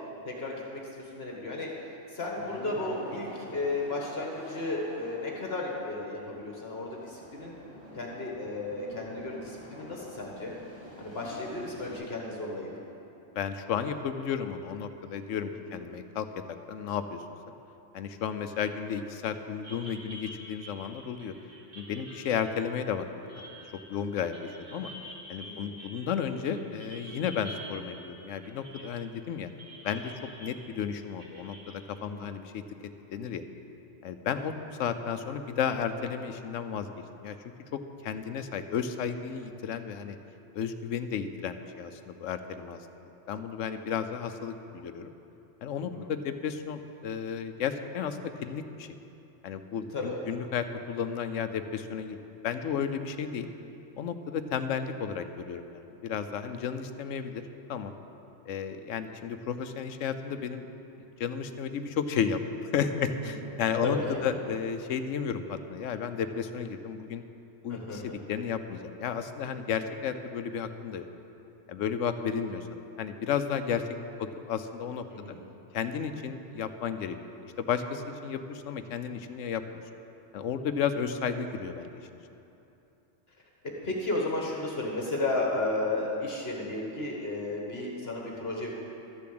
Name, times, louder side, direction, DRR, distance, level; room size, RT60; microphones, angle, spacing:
voice 1, 0.2-1.7 2.1-7.6 7.9-10.5 11.0-12.7 15.6-15.8 25.4-25.8 32.1-32.3 45.9-46.1 49.9-50.2 63.2-63.3 63.8-64.4 67.7-68.2 75.1-75.4 83.8-88.7, left 2 dB, 55° left, -1 dB, 1.6 m, -34 dB
sound 1, 2.3-11.9, left 1 dB, 20° right, 3.3 m, -46 dB
voice 2, 13.3-16.3 16.7-17.2 17.9-21.3 21.7-23.5 23.9-24.9 25.3-29.5 29.8-30.1 30.4-32.6 33.1-33.4 34.0-34.5 34.8-36.9 37.2-37.3 37.7-40.2 40.5-42.8 43.3-45.1 45.6-48.9 49.4-52.2 52.4-53.5 54.0-57.4 57.7-57.9 58.5-60.7 61.2-67.2 67.6-71.1 71.7-73.8 74.2-75.0 75.7-79.6 80.3-81.9, left 7 dB, 85° left, 9 dB, 1.0 m, -33 dB
Teks Sharp Twangy Guitar Trem Phase, 19.6-31.7, equal, 50° right, 1.8 m, -48 dB
13.0 x 7.1 x 7.7 m, 2.9 s
omnidirectional pair, 1.3 m